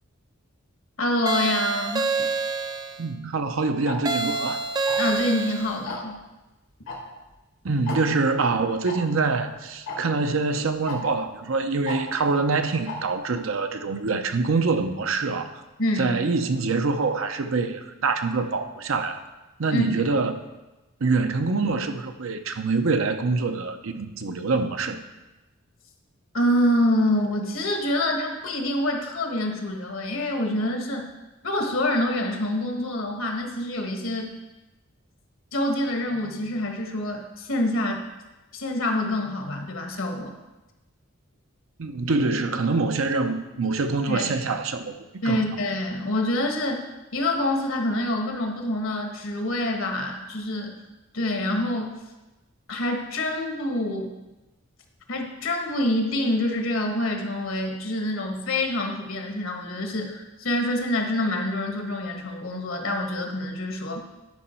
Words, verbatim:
Hello 呀，嗯，Hello，好久不见，最近如何？啊，最近挺好的。嗯，就是啊，我最近在看到一些相关的报道，比如说因为 COVID 十九 导致的这种远程工作的模式啊，在嗯疫情结束后还是被很大程度的保留下来了。那你觉嗯，得远程工作是不是会成为未来工作的一种主流的模式？嗯，我其实觉得它不一定会特别主流诶，因为我觉得是，如果所有人都远程工作的话，那其实有一些交接的任务，其实还是说线下线下会更好吧，对吧？效果。嗯，对对是，可能某些任务、某些工作线对。下的效果会更好。对对，我觉得是一个公司，它可能有各种不同的职位吧，就是对，然后还真不还真不一定，就是这个会成为就是那种非常普遍的现象。我觉得是，虽然说现在真的蛮多人做这种远程工作，但我觉得可能就是说。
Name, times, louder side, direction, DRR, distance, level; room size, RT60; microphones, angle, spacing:
voice 1, 1.0-2.1 5.0-6.1 15.8-16.2 19.7-19.8 26.3-31.1 31.4-34.3 35.5-38.0 38.5-40.3 44.1-44.3 45.2-46.9 47.1-50.7 51.1-52.0 52.7-54.1 55.1-64.0, left 1 dB, 70° left, 2 dB, 1.5 m, -26 dB
sound 1, 1.3-3.0 4.1-5.8, right 4 dB, 20° right, 0.4 m, -27 dB
voice 2, 3.0-4.6 7.6-15.6 16.0-19.2 19.6-20.4 21.0-25.0 41.8-44.9 45.2-45.4, right 3 dB, 75° right, 8 dB, 0.7 m, -25 dB
Tick-tock, 3.9-4.0 4.9-5.1 5.9-6.1 6.9-7.0 7.2-7.3 7.9-8.0 8.9-9.0 9.9-10.0 10.9-11.0 11.9-12.0 12.9-13.0, left 4 dB, 90° left, 2.3 m, -32 dB
10.5 x 5.4 x 4.4 m, 1.1 s
head